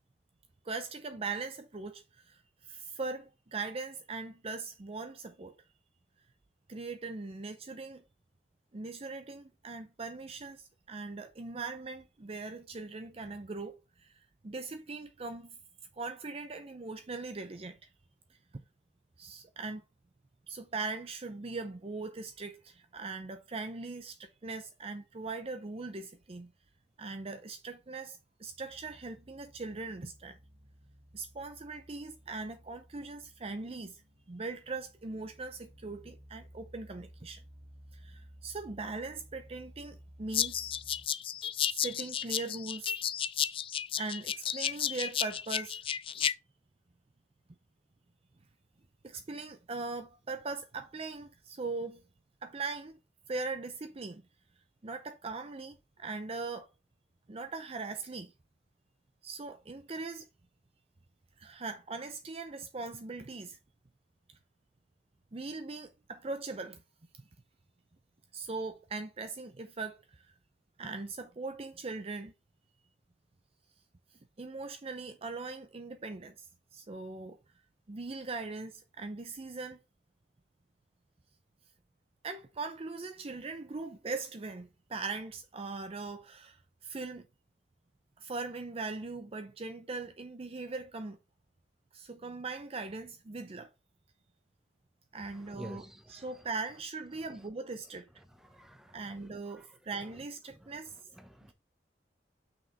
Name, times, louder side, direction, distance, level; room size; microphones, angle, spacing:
voice 1, 0.6-5.6 6.7-8.0 8.7-15.6 15.9-17.8 18.5-18.6 19.2-19.8 20.5-26.5 27.0-30.4 31.1-34.0 34.3-37.4 37.9-40.7 41.7-42.9 44.0-45.8 49.0-52.0 52.4-53.0 53.3-54.2 54.8-56.7 57.3-58.3 59.2-60.3 61.4-63.6 64.3-64.4 65.3-66.8 67.2-67.3 68.3-70.3 70.8-72.3 74.4-76.5 76.7-77.4 77.9-79.8 82.2-86.6 86.8-87.3 88.2-91.2 91.9-93.7 95.1-95.8 96.1-98.1 98.9-101.0, right 3 dB, 35° right, 0.6 m, -40 dB
sound 1, 28.7-41.1, equal, 75° right, 2.0 m, -56 dB
sound 2, 40.3-46.3, left 9 dB, 30° left, 0.3 m, -33 dB
voice 2, 95.2-96.5 97.1-97.2 98.3-100.1 100.5-100.8 101.1-101.5, right 1 dB, 5° right, 1.0 m, -51 dB
6.0 x 5.2 x 4.0 m
head